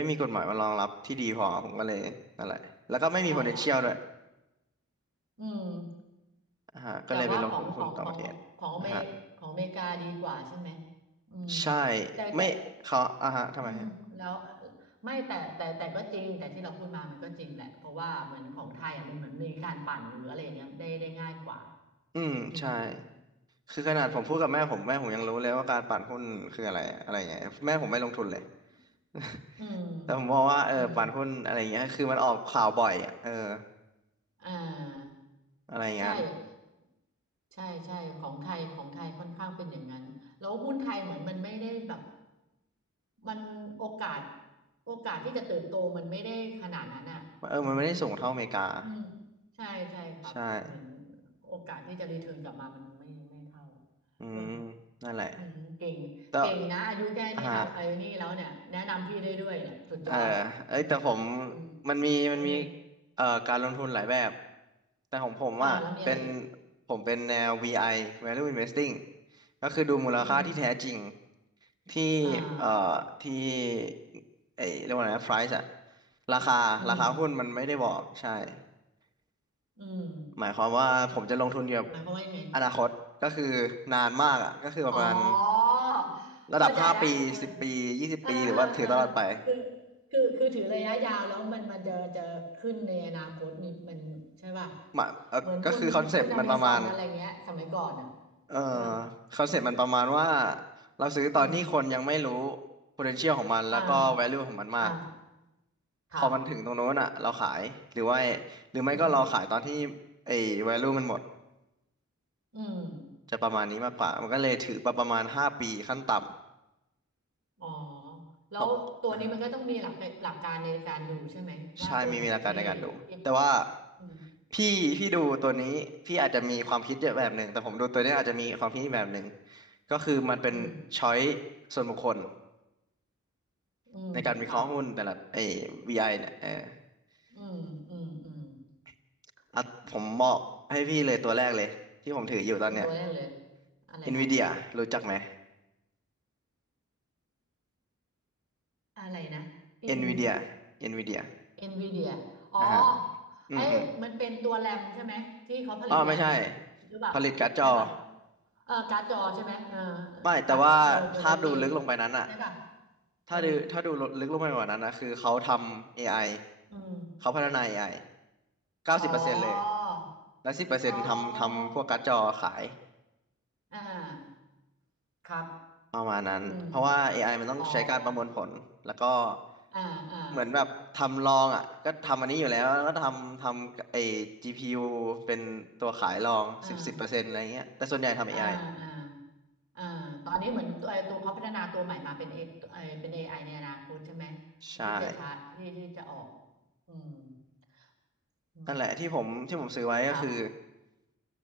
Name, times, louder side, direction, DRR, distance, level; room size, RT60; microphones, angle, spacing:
voice 1, 0.0-2.6 2.9-4.0 6.7-7.5 7.8-8.1 8.8-9.0 11.5-12.6 12.9-13.8 22.1-23.1 23.7-28.4 29.1-29.4 30.1-33.6 35.7-36.2 47.4-48.8 50.4-50.7 54.2-55.4 56.3-56.5 57.4-57.7 60.1-61.6 61.8-62.7 63.2-64.3 65.1-65.8 66.1-66.5 66.9-69.0 69.6-71.1 71.9-73.9 74.6-75.6 76.3-78.6 80.4-81.9 82.5-82.9 83.2-85.3 86.5-89.4 94.9-96.9 98.5-100.6 101.0-102.6 103.0-104.9 106.2-109.9 110.3-111.2 113.4-116.3 121.8-123.8 124.5-131.4 131.7-132.3 134.1-136.7 139.5-140.4 140.7-141.8 142.1-142.9 144.0-145.3 149.9-150.5 150.8-151.3 152.6-152.8 153.5-153.8 155.9-156.6 157.1-157.9 160.2-162.3 163.3-166.4 167.2-168.0 168.8-169.0 169.3-169.6 170.4-172.7 175.9-179.3 180.3-180.7 180.9-188.6 194.6-195.1 198.7-200.5, right 2 dB, 20° right, 8 dB, 1.2 m, -29 dB
voice 2, 3.2-3.7 5.4-5.9 7.1-8.3 8.6-9.1 9.4-10.8 11.3-11.8 12.2-12.5 13.6-14.7 15.0-21.7 22.5-23.0 24.0-24.2 29.6-30.1 30.7-31.0 34.4-35.1 36.0-36.3 37.6-40.1 40.4-42.0 43.2-44.3 44.9-47.2 47.6-48.2 48.8-49.1 49.6-51.1 51.4-53.8 54.3-54.6 55.4-56.1 56.4-60.3 60.7-61.0 61.5-61.7 62.3-62.7 65.6-66.3 70.2-70.5 72.2-72.7 76.7-77.2 79.8-80.3 81.9-82.5 84.9-87.6 88.2-89.1 89.5-89.7 90.1-94.7 95.4-98.1 98.7-98.9 101.4-101.7 103.7-104.1 104.8-105.0 106.1-106.3 108.9-109.2 112.5-113.1 117.6-118.2 118.5-123.2 124.0-124.2 130.5-130.8 133.9-134.6 137.3-138.6 142.7-143.3 143.9-144.3 149.0-149.5 149.8-150.3 151.6-152.2 152.5-153.0 153.4-156.4 156.9-157.2 157.6-157.9 158.7-161.7 162.3-162.5 163.3-163.7 166.7-167.1 169.0-170.1 170.9-171.7 173.7-174.3 175.2-175.5 176.4-176.8 177.6-178.1 179.7-180.5 186.6-187.0 188.3-189.2 189.7-194.4 194.8-196.3 196.9-197.3 198.5-199.1 200.1-200.3, right 3 dB, 70° right, 3 dB, 4.1 m, -35 dB
25.0 x 15.0 x 8.2 m, 0.95 s
head